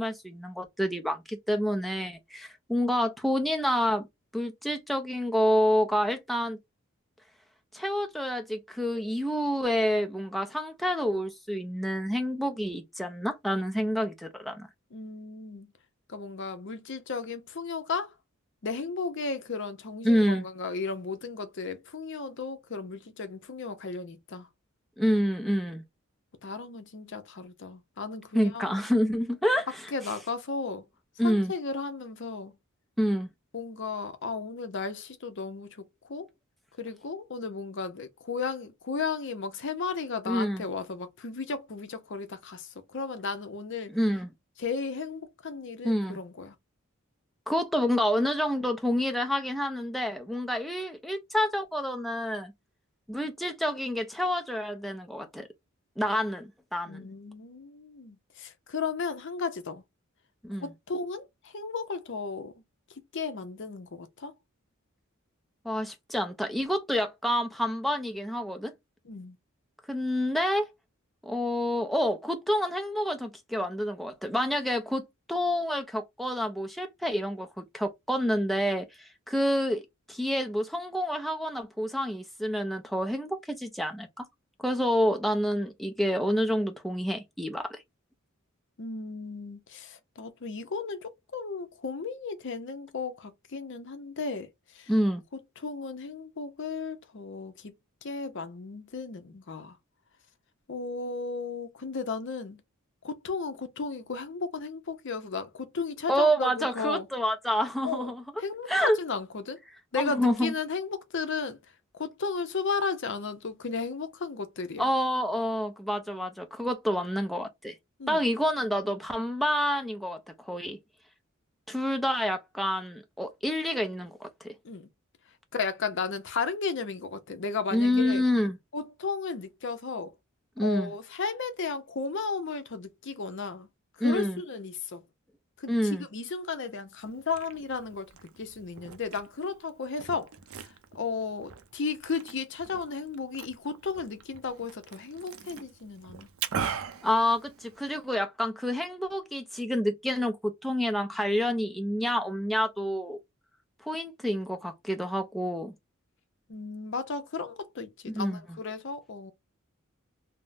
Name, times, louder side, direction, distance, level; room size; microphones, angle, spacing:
voice 1, 0.0-4.0 4.3-6.6 7.7-14.7 20.0-20.5 25.0-25.8 28.3-29.7 31.2-31.5 33.0-33.3 40.3-40.6 43.9-44.3 45.8-46.2 47.5-52.5 53.1-55.5 56.0-57.1 60.4-60.7 65.6-68.7 69.9-70.7 71.2-79.8 80.1-84.2 84.6-87.8 94.9-95.2 106.1-108.4 108.7-109.0 110.0-110.5 114.8-117.7 118.1-120.8 121.7-124.5 127.7-128.6 130.6-130.9 134.0-134.4 135.7-136.1 147.0-150.4 150.6-153.2 153.8-155.7 158.1-158.4, equal, ahead, 0.4 m, -28 dB
voice 2, 14.9-15.7 16.1-18.1 18.6-24.5 26.4-28.8 29.9-30.8 31.2-32.5 33.5-36.3 36.8-43.9 44.6-46.5 56.9-59.8 60.6-62.5 63.1-64.3 69.0-69.4 88.8-94.9 95.6-97.7 98.0-99.8 100.7-102.6 103.0-107.1 107.8-108.1 108.4-109.6 109.9-111.6 112.0-114.9 118.0-118.2 124.6-124.9 125.5-128.2 128.7-130.1 130.6-133.7 134.0-135.0 135.6-140.3 140.6-140.7 140.9-146.3 156.5-159.3, left 4 dB, 60° left, 0.6 m, -34 dB
Liquid, 137.0-148.0, right 7 dB, 75° right, 0.5 m, -41 dB
3.5 x 2.0 x 2.5 m
head